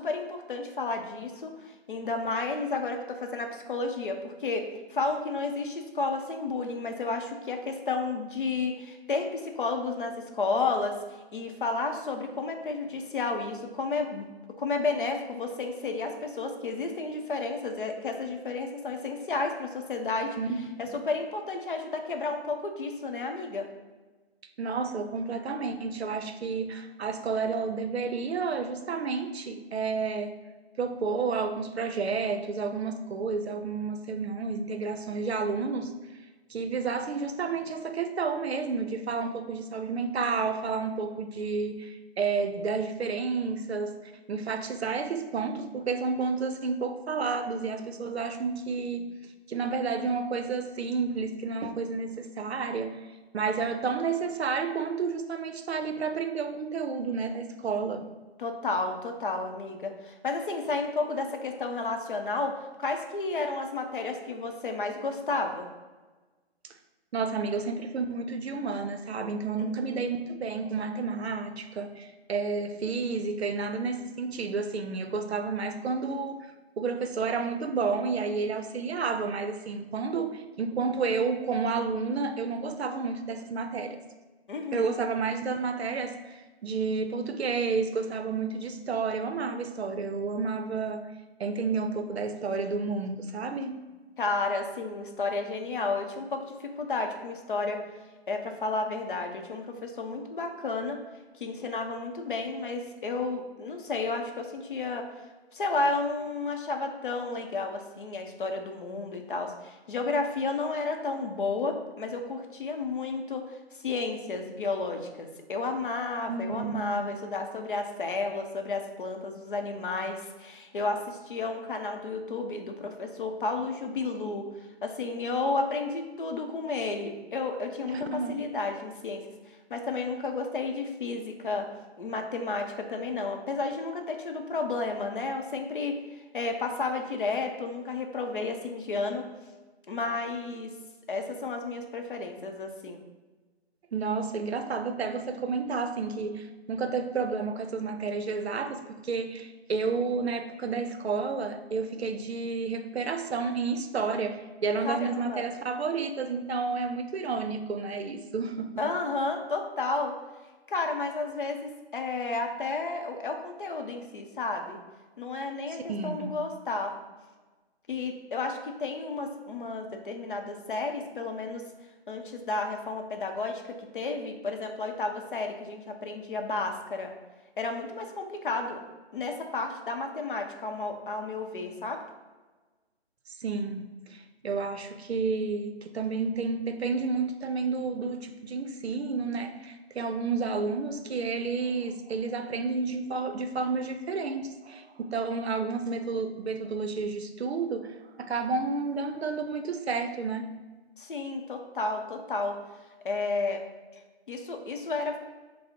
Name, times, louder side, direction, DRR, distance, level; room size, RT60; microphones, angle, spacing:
voice 1, 0.0-11.0 11.3-14.3 14.6-20.4 20.8-23.7 58.4-65.7 69.6-69.9 84.5-84.9 94.2-97.8 98.3-101.0 101.4-105.2 105.5-124.4 124.8-131.7 132.0-139.3 139.9-140.7 141.1-143.0 154.8-155.5 158.8-160.1 160.7-164.8 165.2-166.9 167.9-171.6 172.1-177.1 177.6-178.8 179.1-182.0 201.0-202.6 203.0-203.6 203.9-204.0 204.3-205.2, left 3 dB, 55° left, 4 dB, 0.6 m, -32 dB
voice 2, 24.6-30.4 30.8-35.9 36.5-49.1 49.5-53.0 53.3-58.1 67.1-76.5 76.8-84.0 84.7-91.0 91.4-93.8 116.3-117.1 127.9-128.4 143.9-158.7 165.7-166.3 183.3-200.5, right 4 dB, 75° right, 8 dB, 0.5 m, -31 dB
4.9 x 2.0 x 4.3 m, 1.3 s
figure-of-eight pair, 150°, 32 cm